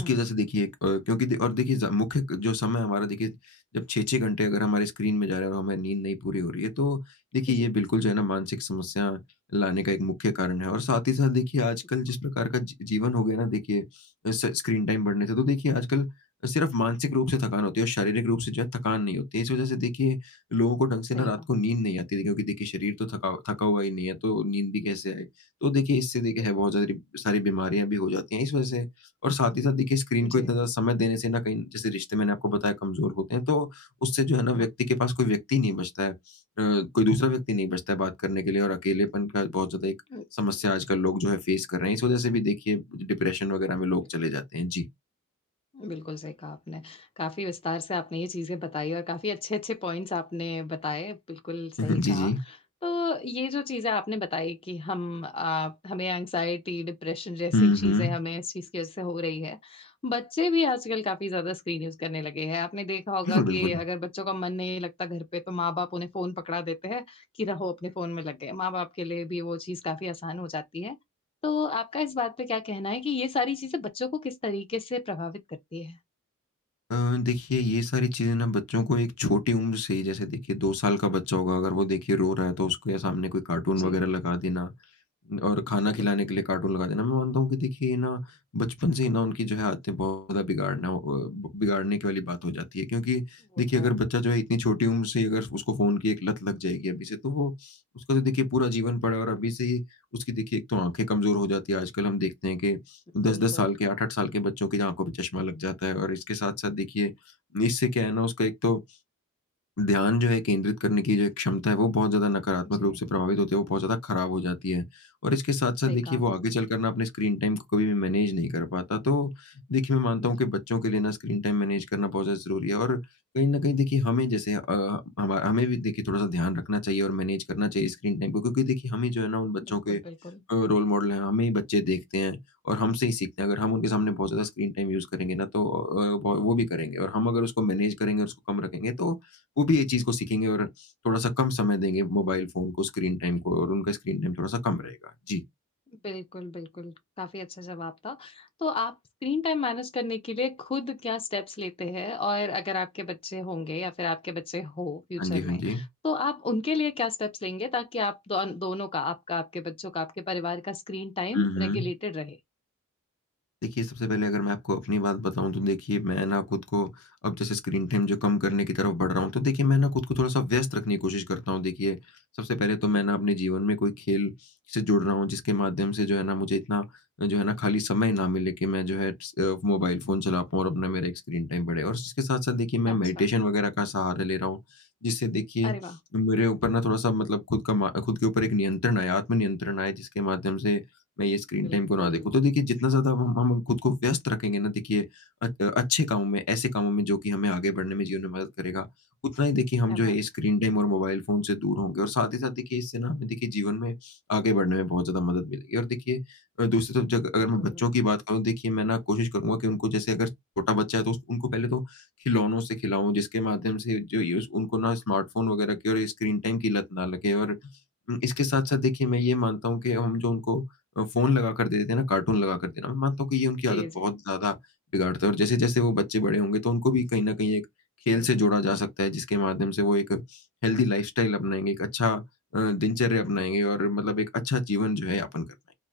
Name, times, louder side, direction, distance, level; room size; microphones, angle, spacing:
voice 1, 0.0-3.4 3.7-7.0 7.3-9.2 9.5-13.9 14.2-16.1 16.4-20.2 20.5-25.3 25.6-28.9 29.2-36.1 36.6-39.9 40.3-44.9 51.8-52.4 57.5-58.1 63.2-63.8 76.9-84.7 85.3-88.2 88.5-93.2 93.6-97.7 97.9-99.8 100.1-102.8 103.1-107.1 107.5-108.8 109.8-114.9 115.2-119.3 119.7-123.0 123.3-130.0 130.5-132.4 132.6-139.2 139.6-140.7 141.0-145.0 145.3-145.4 155.2-155.8 161.3-161.9 163.6-166.9 167.2-172.0 172.4-174.3 174.7-176.9 177.2-184.6 185.0-185.8 186.1-190.8 191.2-195.1 195.4-198.9 199.2-206.2 206.6-210.3 210.6-211.8 212.2-217.6 218.1-220.6 221.0-224.6 224.9-227.6 228.1-230.2 230.6-232.2 232.5-235.5, left 3 dB, 80° left, 0.7 m, -26 dB
voice 2, 45.7-52.3 52.8-71.0 71.4-76.0 83.8-84.0 93.7-93.9 103.3-103.6 112.7-113.0 115.9-116.2 129.7-130.4 146.0-149.0 149.2-162.4 172.9-173.2 182.9-183.2 185.6-186.0 191.6-192.3 199.9-200.1 207.4-207.8 223.7-224.0 228.1-228.3, left 3 dB, 25° left, 0.4 m, -32 dB
2.5 x 2.5 x 3.2 m
head